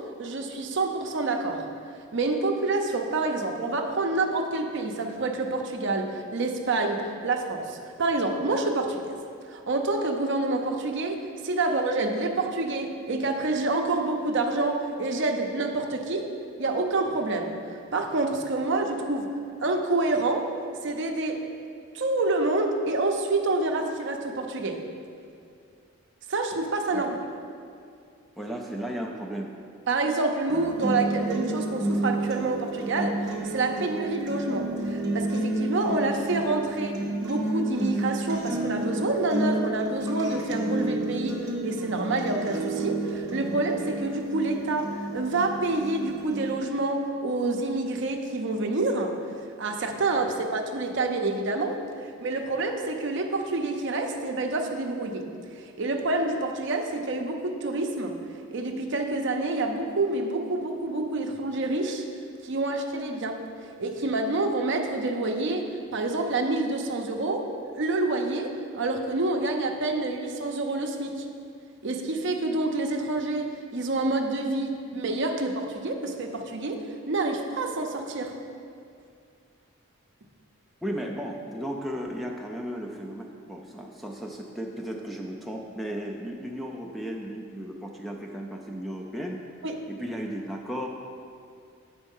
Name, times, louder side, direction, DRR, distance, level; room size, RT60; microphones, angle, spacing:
voice 1, 0.2-1.6 2.1-9.2 9.5-16.3 16.6-19.3 19.6-20.5 20.8-21.4 21.9-24.8 26.3-27.2 29.9-49.1 49.6-51.8 52.2-55.3 55.8-58.2 58.5-62.0 62.4-63.4 63.8-67.5 67.7-71.2 71.8-78.4 89.6-89.8, right 2 dB, 55° right, 3 dB, 0.6 m, -27 dB
voice 2, 28.4-29.5 50.2-50.3 80.8-89.4 89.9-90.9, equal, ahead, 0 dB, 0.4 m, -35 dB
sound 1, 30.5-46.5, right 1 dB, 15° right, 0.9 m, -30 dB
7.3 x 4.4 x 5.4 m, 2.4 s
head